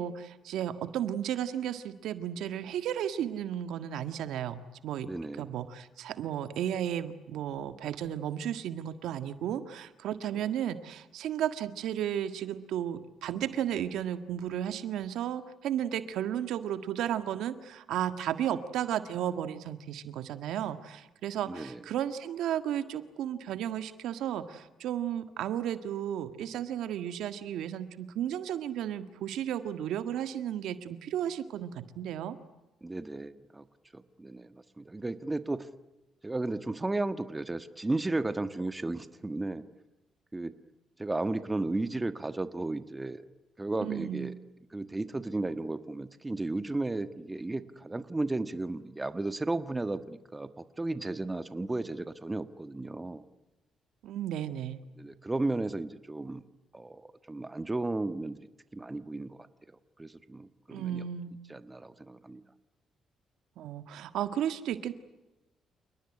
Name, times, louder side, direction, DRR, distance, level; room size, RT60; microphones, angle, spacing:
voice 1, 0.0-5.1 5.4-32.4 43.8-44.3 54.0-54.8 60.7-61.4 63.6-64.9, right 10 dB, 80° right, 11 dB, 1.7 m, -34 dB
voice 2, 5.0-5.5 10.3-10.5 21.5-21.8 32.8-33.6 33.9-35.7 36.2-39.6 40.3-40.5 41.0-43.2 43.6-44.3 44.7-53.2 55.0-56.4 56.7-58.4 58.7-59.4 59.7-61.1 61.5-62.4, right 2 dB, 15° right, 11 dB, 1.5 m, -34 dB
29.0 x 19.0 x 10.0 m, 1.0 s
cardioid pair, 90°, 0 cm